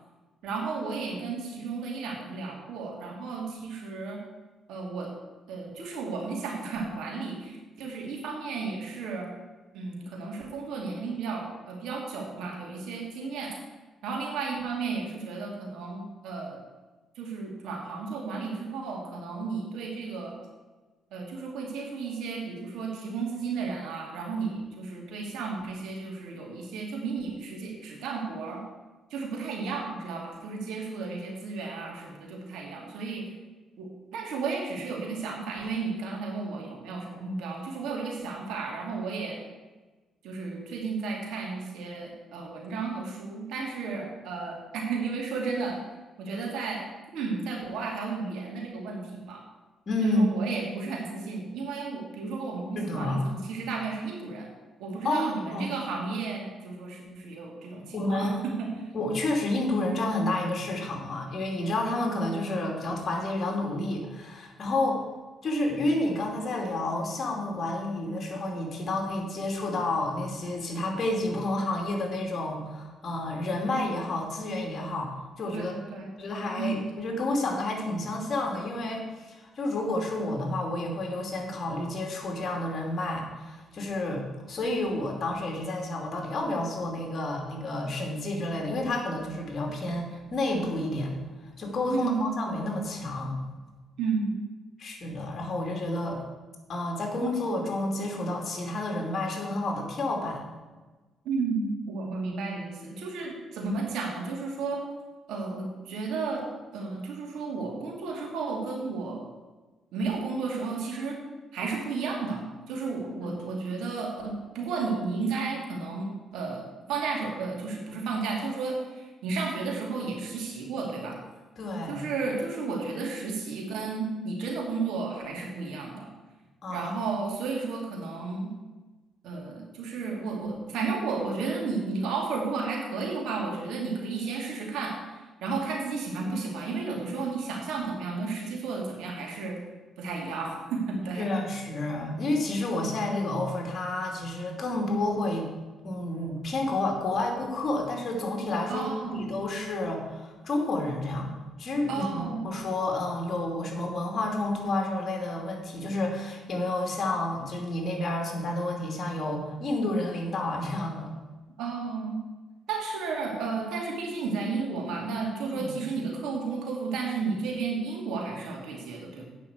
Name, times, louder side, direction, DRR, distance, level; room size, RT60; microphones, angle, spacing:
voice 1, 0.4-4.2 4.7-5.1 5.5-9.3 9.7-13.6 14.0-16.6 17.2-20.3 21.1-28.6 29.1-33.2 33.8-39.4 40.2-45.8 46.2-46.8 47.1-49.4 50.0-54.5 54.8-58.7 75.5-76.1 76.6-76.8 91.9-92.3 94.0-94.4 101.2-104.8 105.3-106.5 106.7-109.3 109.9-111.2 111.5-121.2 121.9-126.1 126.7-128.5 129.2-135.0 135.4-139.6 140.0-141.3 148.7-149.2 151.9-152.4 161.6-162.2 162.7-169.3, right 4 dB, 85° right, 0 dB, 2.6 m, -33 dB
voice 2, 49.9-50.3 52.8-53.2 55.0-55.7 57.9-58.4 58.9-65.0 65.4-75.7 76.2-91.1 91.6-93.3 94.8-96.2 96.7-100.5 113.2-113.4 121.6-122.1 126.6-126.9 141.2-145.5 145.8-151.3 151.6-161.1 165.5-165.7, left 2 dB, 50° left, 1 dB, 2.7 m, -30 dB
9.1 x 5.8 x 8.0 m, 1.2 s
cardioid pair, 90°, 0 cm